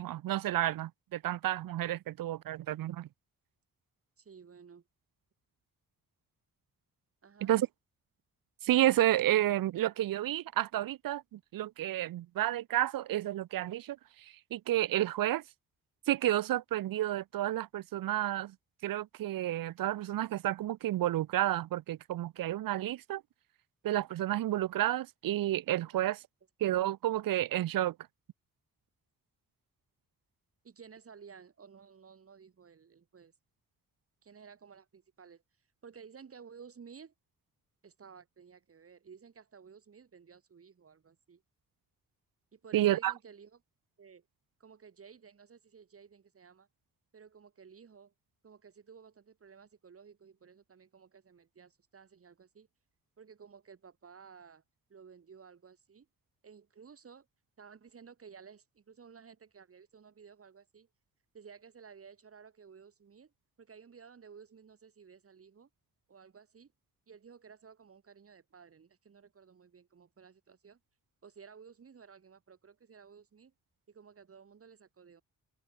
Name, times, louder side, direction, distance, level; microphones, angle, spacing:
voice 1, 0.0-3.1 7.4-7.7 8.6-15.4 16.1-18.6 18.8-23.2 23.8-26.2 26.6-28.0 42.7-43.1, right 14 dB, 80° right, 0.6 m, -31 dB
voice 2, 4.2-4.9 7.2-7.5 25.9-26.0 30.6-33.3 34.2-35.4 35.8-37.1 37.8-41.4 42.5-43.6 44.0-44.3 44.6-46.7 47.1-48.1 48.4-52.7 53.2-54.6 54.9-56.1 56.4-57.3 57.6-60.9 61.3-63.3 63.6-65.7 66.1-66.7 67.1-70.8 71.2-73.5 73.9-75.2, right 6 dB, 40° right, 5.9 m, -55 dB
wide cardioid pair, 165°, 34 cm